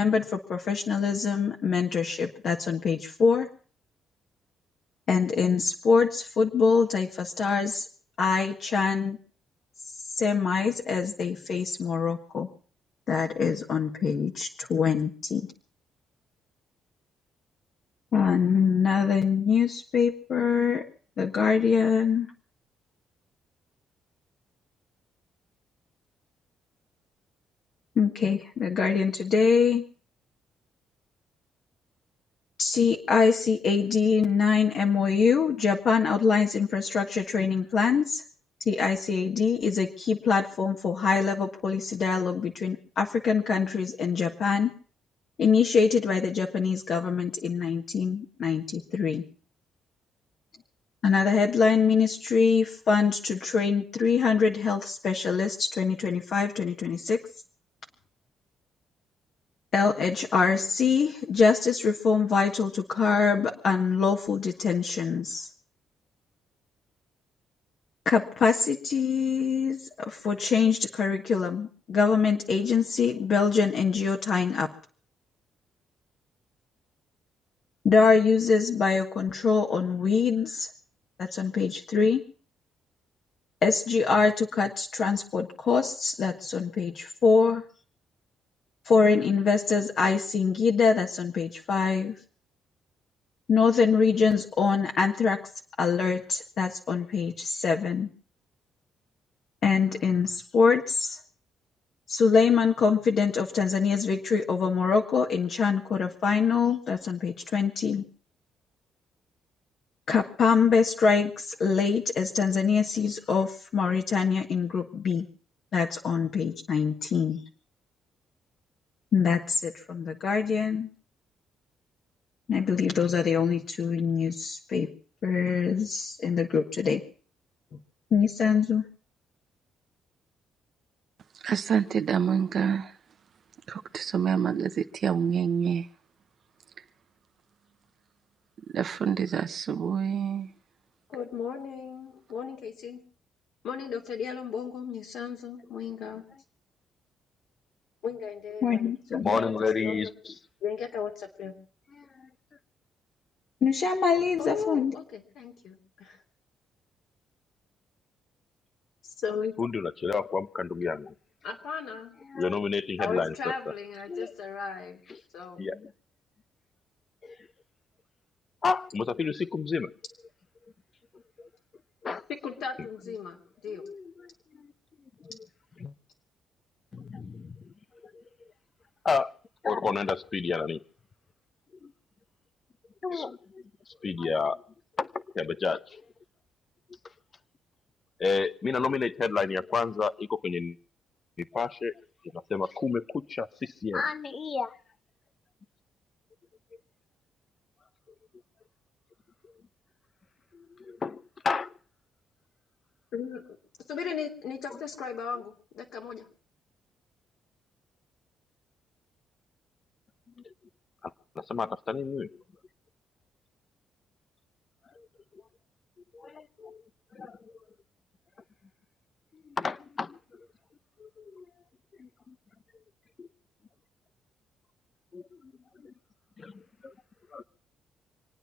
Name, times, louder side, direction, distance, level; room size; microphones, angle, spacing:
voice 1, 0.0-3.5 5.1-7.8 8.2-9.2 10.2-12.5 13.1-15.5 18.1-20.8 21.2-22.3 27.9-29.8 32.6-38.2 38.6-44.7 45.4-49.2 51.0-57.2 59.7-65.5 68.0-74.7 77.8-80.7 81.2-82.2 83.6-87.6 88.8-92.1 93.5-95.4 95.8-98.1 99.6-101.2 102.1-108.0 110.1-115.3 115.7-117.4 119.1-120.9 122.5-124.9 125.2-127.0 128.1-128.8 148.6-149.3 153.6-154.9, left 5 dB, 60° left, 1.6 m, -24 dB
voice 2, 131.3-133.0 133.7-135.9 138.7-140.5, right 7 dB, 60° right, 0.9 m, -27 dB
voice 3, 141.1-143.0 143.6-146.2 148.0-148.9 149.2-149.5 149.8-150.1 150.6-151.5 154.4-156.2 159.2-159.5 161.4-162.2 163.0-165.0 165.3-165.7 172.4-173.9 203.1-203.4 203.9-206.3, left 6 dB, 75° left, 2.8 m, -36 dB
voice 4, 149.1-150.4 151.9-152.3 159.6-161.1 162.2-163.5 164.1-164.3 165.1-165.2 165.6-165.9 167.2-167.4 168.6-170.0 171.4-171.5 172.0-172.2 173.7-174.7 175.2-175.4 175.8-175.9 176.9-177.7 178.0-178.2 179.0-179.3 179.6-180.8 181.8-181.9 183.0-183.6 184.0-184.6 185.0-186.0 188.2-190.8 191.4-191.9 192.3-194.7 200.5-201.7 204.7-204.8 210.4-210.5 211.0-212.4 214.9-215.1 215.3-215.4 216.1-216.8 217.1-217.5 219.3-220.5 221.0-221.4 222.0-222.4 223.2-223.3 225.1-225.5 225.8-225.9 226.4-226.9 227.3-227.4, left 5 dB, 40° left, 0.8 m, -31 dB
26.0 x 9.3 x 5.9 m
cardioid pair, 90°, 0 cm